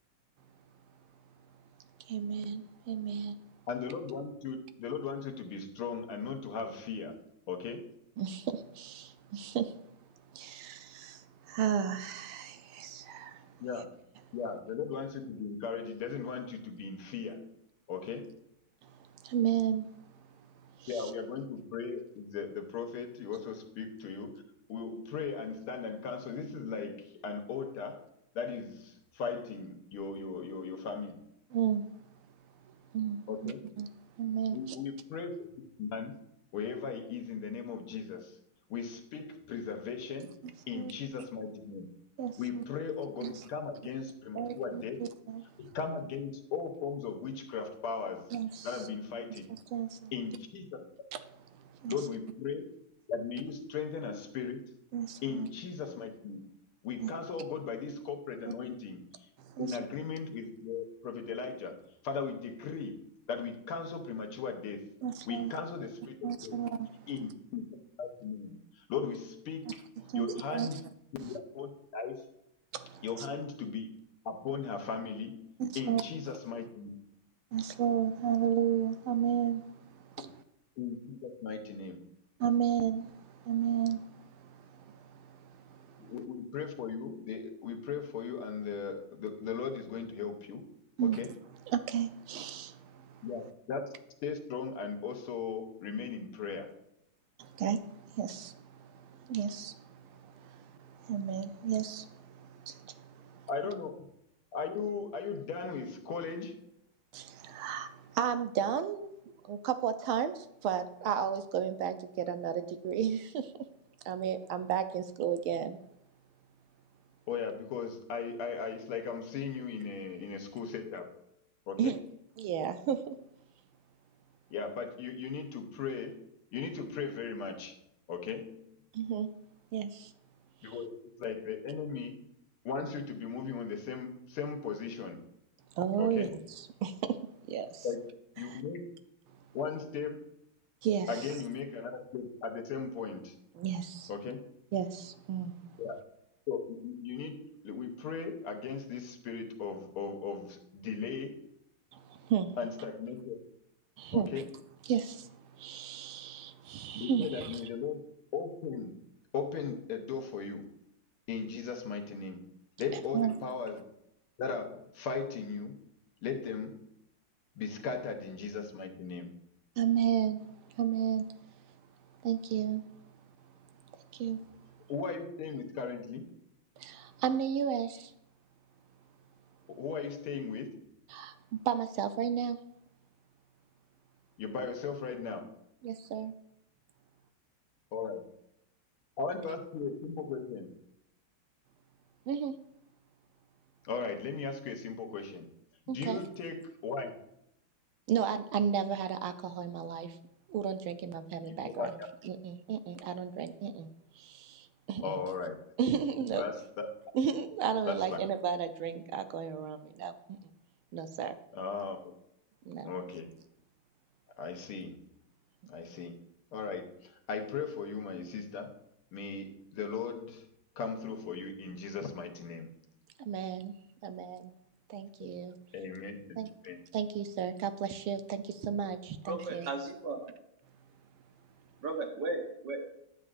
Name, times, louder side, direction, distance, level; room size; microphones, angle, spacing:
voice 1, 2.0-3.4 8.2-9.8 10.3-13.6 18.8-19.9 20.8-21.1 31.5-31.9 32.7-33.9 34.2-34.6 40.4-40.9 42.2-42.6 43.2-43.4 44.4-45.5 48.3-48.8 49.7-50.1 51.1-52.0 54.9-55.5 57.0-57.1 59.4-59.8 65.0-65.5 66.2-67.1 70.1-70.8 72.7-73.3 75.6-76.0 77.5-80.3 82.4-86.1 91.0-91.2 91.7-93.2 97.4-103.5 107.1-109.1 109.4-113.5 114.0-115.8 121.8-122.0 122.4-123.2 128.9-129.3 129.7-130.1 130.6-130.7 135.8-137.2 137.5-137.9 138.4-138.6 140.8-141.3 143.6-144.1 144.7-145.6 151.9-152.5 154.0-154.3 154.9-157.6 163.1-163.4 169.8-171.3 172.2-172.8 174.1-174.4 176.8-178.1 181.1-181.3 181.6-182.6 185.8-186.3 192.3-192.6 195.9-196.2 198.1-200.2 200.5-201.9 202.2-205.2 205.8-206.4 207.1-210.5 210.9-211.4 212.7-212.9 223.2-223.7 224.0-224.5 224.9-225.6 226.4-226.5 226.9-229.7, right 8 dB, 80° right, 1.4 m, -33 dB
voice 2, 3.7-7.9 13.6-13.9 14.3-17.6 17.9-18.4 20.9-24.4 24.7-28.1 28.4-31.2 33.3-33.6 34.5-35.5 35.8-36.2 36.5-38.4 38.7-40.4 40.7-41.9 42.4-45.0 45.6-48.3 48.6-49.5 50.1-50.9 51.9-52.7 53.1-54.6 55.2-56.4 56.8-59.0 59.6-63.0 63.3-65.0 65.3-66.2 66.4-66.6 67.1-67.7 68.0-69.8 70.2-70.8 71.1-72.2 73.0-74.0 74.3-76.9 80.8-82.0 86.0-90.7 91.0-91.3 93.2-96.8 103.5-104.0 104.5-106.6 117.3-121.2 121.7-122.0 124.5-127.8 128.1-128.7 130.6-132.3 132.7-135.2 136.0-136.3 137.8-138.0 138.4-138.9 139.5-140.3 141.1-143.4 144.1-144.5 145.8-146.0 146.5-151.5 152.6-153.4 154.1-154.5 157.0-158.0 158.3-159.0 159.3-160.7 161.3-162.4 162.8-163.8 164.4-165.8 166.2-166.9 167.6-169.3 174.9-176.3 179.7-180.8 184.4-185.4 187.9-188.2 189.2-190.8 193.8-195.5 195.9-197.1 201.4-201.9 205.0-205.6 206.3-206.9 207.9-208.2 211.5-212.2 212.8-213.3 214.4-215.0 215.7-216.2 216.5-218.8 219.1-220.5 220.8-222.8 225.7-226.8, left 5 dB, 90° left, 1.8 m, -37 dB
voice 3, 229.3-230.2 231.8-232.8, right 3 dB, 60° right, 1.7 m, -35 dB
10.5 x 7.7 x 2.5 m
omnidirectional pair, 2.4 m